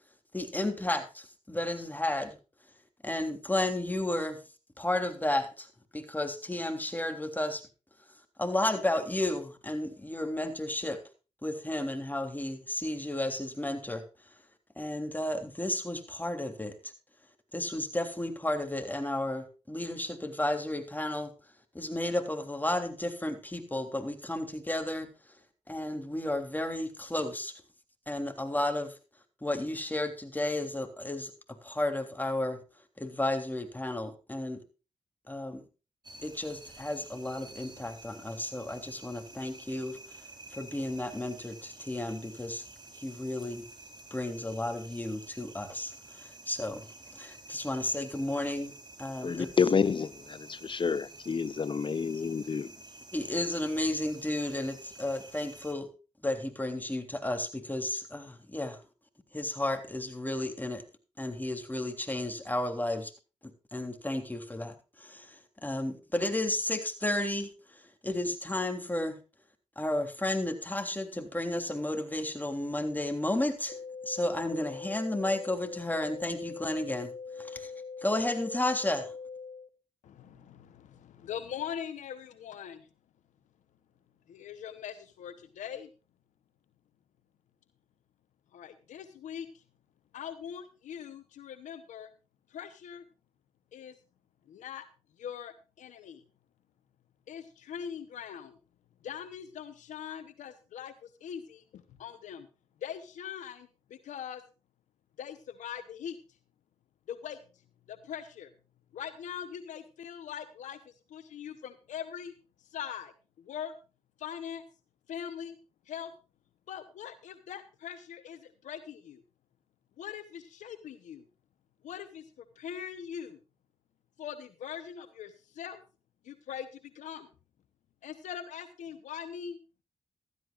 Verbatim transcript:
the impact that it has had. And Glenn, you were part of that because T M shared with us a lot about you and your mentorship with him and how he sees you as his mentor. And uh, this was part of it. This was definitely part of it. And our leadership advisory panel is made up of a lot of different people, but we come together and we are very close. And a lot of what you shared today is a, is a part of our advisory panel. And um, it just has a lot of impact on us. So I just want to thank you for being that mentor to T M, because he really brings a lot of you to us. So just want to say good morning. Um, amazing, that is for sure. He is an amazing dude. He is an amazing dude, and it's uh, thankful that he brings you to us because, uh, yeah, his heart is really in it, and he has really changed our lives, and thank you for that. Um, but it is six thirty. It is time for our friend Natasha to bring us a Motivational Monday moment. So I'm going to hand the mic over to her, and thank you, Glenn, again. Go ahead, Natasha. Good morning, everyone. Here's your message for today. All right, this week, I want you to remember pressure is not your enemy. It's training ground. Diamonds don't shine because life was easy on them. They shine because they survived the heat, the weight, the pressure. Right now, you may feel like life is pushing you from every side. Work, finance, family, health. But what if that pressure isn't breaking you? What if it's shaping you? What if it's preparing you for the version of yourself you prayed to become? Instead of asking, why me?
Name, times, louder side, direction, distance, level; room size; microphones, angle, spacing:
voice 1, 0.3-2.4 3.0-4.4 4.8-5.7 5.9-7.6 8.4-11.0 11.4-14.0 14.8-16.8 17.5-21.3 21.7-25.1 25.7-27.5 28.1-28.9 29.4-31.3 31.6-32.6 33.0-34.6 35.3-35.6 36.2-40.0 40.5-42.6 42.9-43.6 44.1-46.8 47.1-48.7 49.0-49.5 53.1-55.9 56.2-58.8 59.3-60.8 61.2-63.1 63.7-67.5 68.0-69.2 69.8-73.8 74.0-77.1 77.4-77.7 78.0-79.1, left 1 dB, 15° left, 3.3 m, -32 dB
sound 1, 36.0-55.7, right 2 dB, 35° right, 3.7 m, -51 dB
voice 2, 49.2-52.7, left 5 dB, 40° left, 0.5 m, -29 dB
sound 2, 73.7-79.7, left 5 dB, 70° left, 2.0 m, -42 dB
voice 3, 80.0-82.9 84.3-85.9 88.5-89.6 90.1-92.1 92.5-93.0 93.7-94.0 94.5-94.9 95.2-96.2 97.3-98.6 99.0-102.5 102.8-104.4 105.2-106.2 107.1-107.4 107.9-108.5 108.9-112.3 112.6-113.7 114.2-114.6 115.1-115.6 115.9-116.1 116.7-119.2 120.0-121.2 121.8-123.4 124.2-125.8 126.2-126.7 126.9-127.3 128.0-129.6, left 8 dB, 85° left, 0.9 m, -42 dB
15.5 x 13.5 x 2.4 m
supercardioid pair, 50°, 12 cm